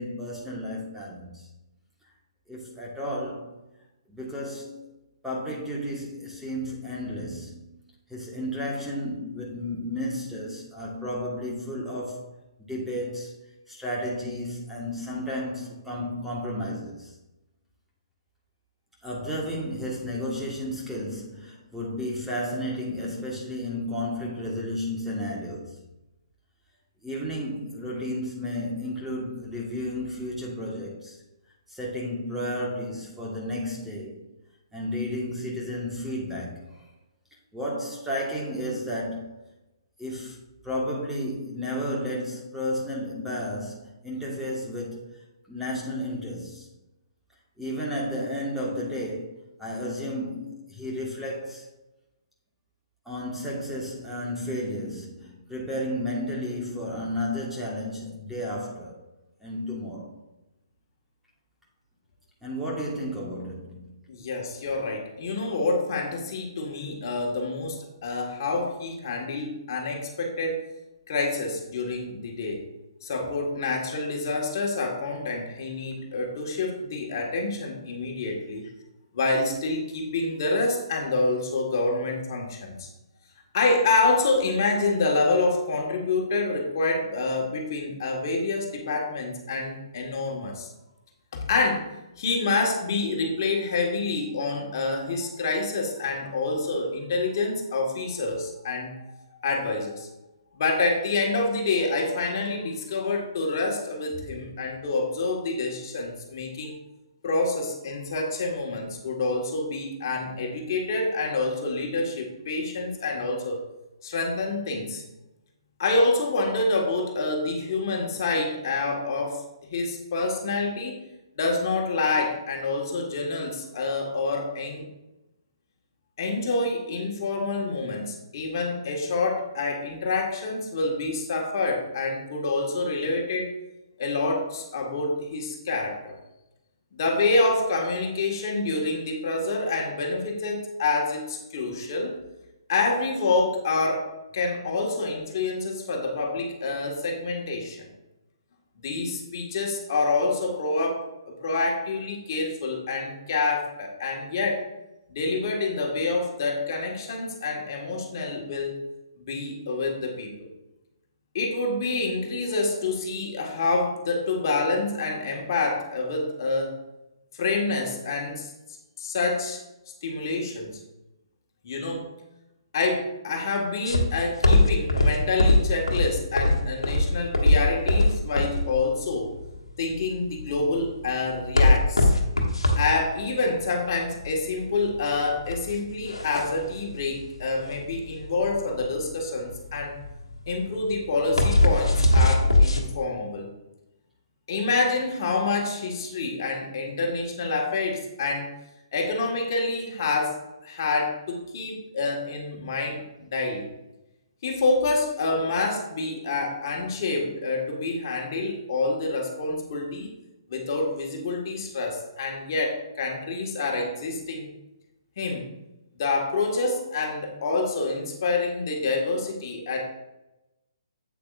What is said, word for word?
in personal life balance, if at all, because public duties seems endless. His interaction with ministers are probably full of debates, strategies, and sometimes com- compromises. Observing his negotiation skills would be fascinating, especially in conflict resolution scenarios. Evening routines may include reviewing future projects, setting priorities for the next day, and reading citizen feedback. What's striking is that if probably never lets personal bias interface with national interests. Even at the end of the day, I assume he reflects on success and failures, preparing mentally for another challenge day after and tomorrow. And what do you think about it? Yes, you're right. You know what fantasy to me uh, the most uh, how he handled unexpected crisis during the day. Support natural disasters accountant he need uh, to shift the attention immediately while still keeping the rest and also government functions. I also imagine the level of contributor required uh, between uh, various departments and enormous and he must be relied heavily on uh, his crisis and also intelligence officers and advisors. But at the end of the day, I finally discovered to rest with him and to observe the decisions making process in such a moments would also be an educated and also leadership, patience and also strengthen things. I also wondered about uh, the human side uh, of his personality does not lag and also journals uh, or en- enjoy informal moments. Even a short uh, interactions will be suffered and could also relate it a lot about his character. The way of communication during the pressure and benefits it as it's crucial. Every work are, can also influences for the public uh, segmentation. These speeches are also pro- proactively careful and careful and yet delivered in the way of that connections and emotional will be with the people. It would be increases to see how the to balance and empath with a frameness and s- such stimulations. You know, I I have been uh, keeping mentally checklist and uh, national priorities while also thinking the global uh, reacts. Uh, even sometimes a simple uh, a simply as a tea break uh, may be involved for the discussions and improve the policy points are informable. Imagine how much history and international affairs and economically has had to keep uh, in mind daily. He focused uh, must be uh, unshaped uh, to be handled all the responsibility without visibility stress and yet countries are existing him the approaches and also inspiring the diversity and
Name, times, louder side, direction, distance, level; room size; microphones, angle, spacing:
voice 1, 0.0-1.5 2.5-3.5 4.1-4.9 5.2-7.6 8.1-12.3 12.7-13.4 13.7-17.1 19.0-25.8 27.0-31.2 31.7-34.2 34.7-36.9 37.5-39.3 40.0-40.4 40.6-45.1 45.5-46.7 47.6-51.7 53.0-59.0 59.4-60.1 62.4-64.0, left 1 dB, 5° right, 1.6 m, -32 dB
voice 2, 64.1-70.6 71.1-72.6 73.0-78.7 79.1-82.9 83.5-90.7 91.3-91.9 92.2-98.9 99.4-100.1 100.5-106.7 107.2-113.6 114.0-115.0 115.8-119.4 119.7-121.0 121.4-124.9 126.2-133.5 134.0-136.1 136.9-142.1 142.7-147.9 148.8-154.7 155.1-158.8 159.2-160.5 161.3-166.7 167.4-168.5 169.0-169.6 170.0-170.7 171.6-172.1 172.7-179.3 179.8-182.1 182.8-190.0 190.5-193.5 194.5-198.5 198.9-203.7 204.4-210.1 210.5-214.5 215.2-215.5 216.0-219.8, left 3 dB, 45° left, 1.7 m, -27 dB
sound 1, 173.9-192.8, left 2 dB, 80° left, 1.4 m, -21 dB
8.4 x 8.3 x 2.6 m
figure-of-eight pair, 130°, 3 cm